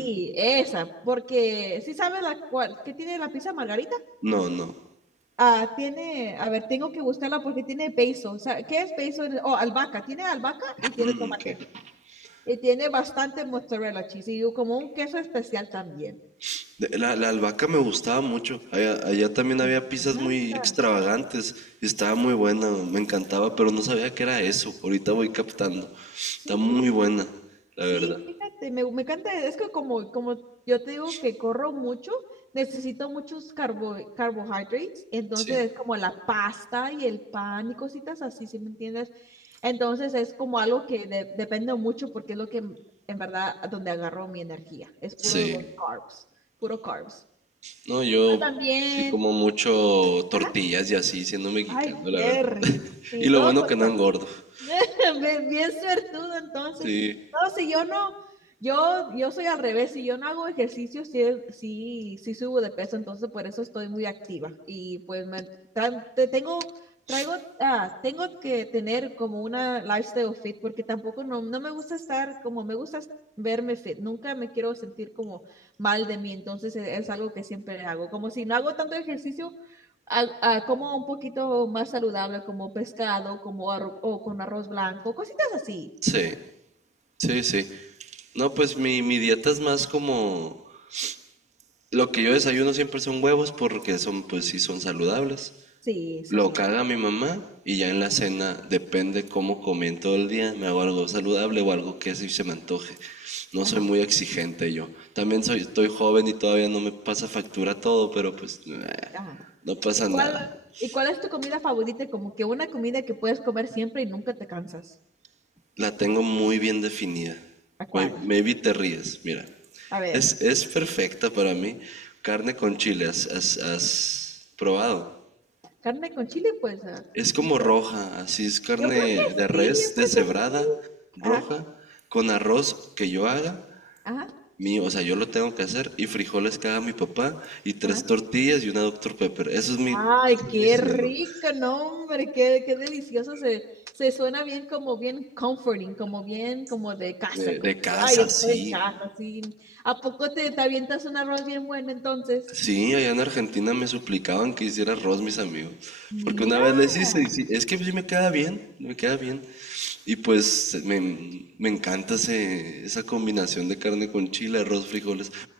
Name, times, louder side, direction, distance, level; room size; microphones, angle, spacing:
voice 1, 0.0-4.0 5.4-11.6 12.5-16.2 19.6-19.7 20.0-20.7 26.4-26.8 27.9-28.1 28.4-30.4 30.7-32.2 32.5-42.8 43.1-46.2 46.6-47.2 48.3-49.2 50.3-50.5 51.7-52.8 53.1-54.1 54.6-56.9 57.3-58.1 58.6-65.5 65.7-66.7 67.1-73.0 73.4-75.4 75.8-79.5 80.1-85.9 95.8-96.6 103.6-103.8 109.1-109.4 110.1-110.5 110.8-114.9 117.9-118.2 119.9-120.2 125.8-127.0 127.4-127.7 128.8-129.9 130.1-130.8 131.2-131.4 134.0-134.3 137.8-138.0 139.9-143.6 144.0-147.5 147.9-152.4 156.1-157.3, right 2 dB, 15° right, 1.3 m, -28 dB
voice 2, 4.2-4.7 11.0-11.5 12.1-12.4 16.4-27.3 27.8-28.2 31.1-31.2 35.4-35.6 45.2-45.7 47.6-48.4 49.1-52.4 52.6-52.8 53.0-54.7 56.8-57.1 67.1-67.2 86.0-86.3 87.2-90.5 90.9-91.2 91.9-95.5 96.3-110.3 110.8-111.0 115.8-117.4 117.9-119.5 119.7-125.0 127.1-130.7 131.2-131.6 131.9-133.9 134.6-140.0 140.6-141.4 147.3-148.8 152.5-165.5, right 2 dB, 40° right, 1.5 m, -25 dB
28.5 x 26.0 x 5.6 m
head